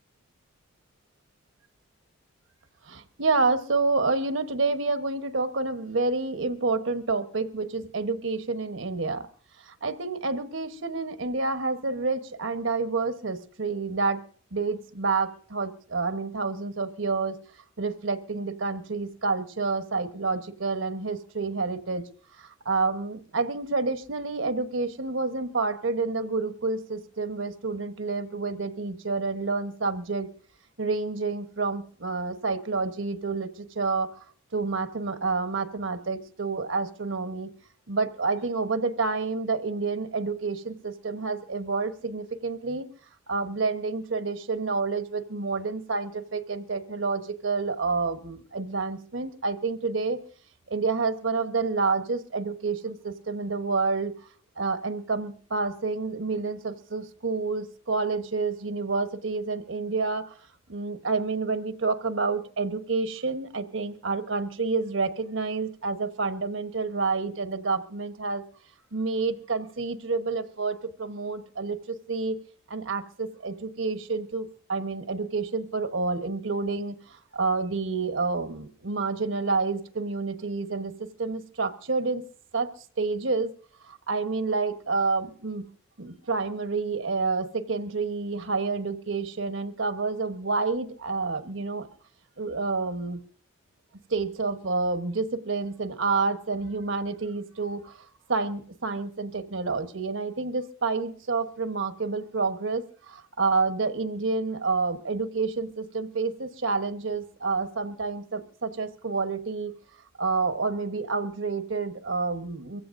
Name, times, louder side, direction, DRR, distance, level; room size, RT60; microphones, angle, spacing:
voice 1, 2.9-9.3 9.7-14.2 14.5-17.4 17.8-22.0 22.4-30.3 30.8-34.2 34.5-37.5 37.9-42.9 43.3-50.2 50.7-54.1 54.6-60.2 60.7-68.4 68.9-72.4 72.7-77.0 77.3-80.9 81.2-82.2 82.5-82.7 83.0-83.5 83.8-85.6 86.0-91.9 92.4-93.2 94.1-98.0 98.3-109.7 110.2-112.8, right 4 dB, 90° right, 8 dB, 1.2 m, -29 dB
23.0 x 15.5 x 2.6 m, 0.43 s
head